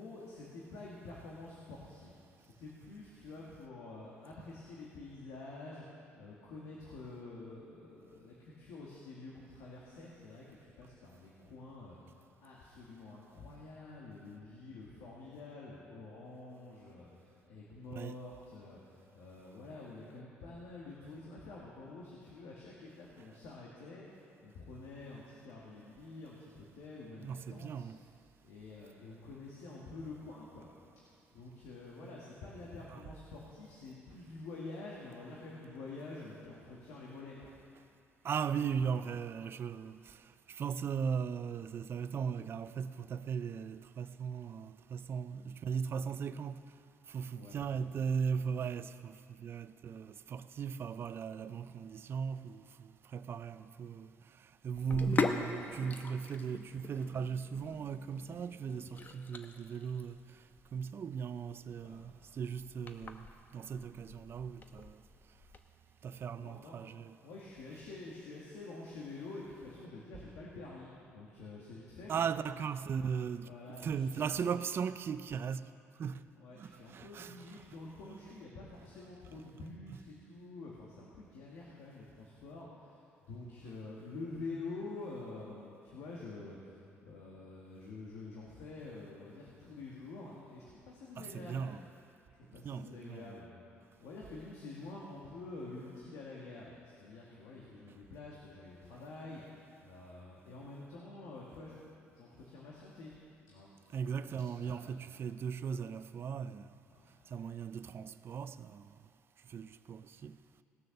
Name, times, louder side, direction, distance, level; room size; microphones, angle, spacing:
voice 1, 0.0-12.0 12.4-27.9 28.4-30.7 31.3-37.5 47.3-47.9 61.7-62.1 66.4-66.8 67.2-72.3 73.4-74.5 76.4-91.6 92.4-93.6 94.0-99.4 99.8-103.1 103.5-103.7 104.5-104.9 106.9-107.3, left 3 dB, 85° left, 1.8 m, -48 dB
voice 2, 27.2-28.0 32.0-32.1 32.9-33.0 38.2-46.6 47.1-60.4 60.7-63.3 63.5-65.0 66.0-67.2 72.1-73.5 73.8-75.6 76.0-76.2 76.5-77.6 78.0-78.3 91.2-91.8 92.6-93.3 103.9-106.7 107.3-108.9 109.5-110.4, right 7 dB, 50° right, 0.5 m, -38 dB
Sink (filling or washing), 54.8-65.6, left 4 dB, 35° left, 0.9 m, -41 dB
17.5 x 6.6 x 6.6 m
cardioid pair, 85°, 5 cm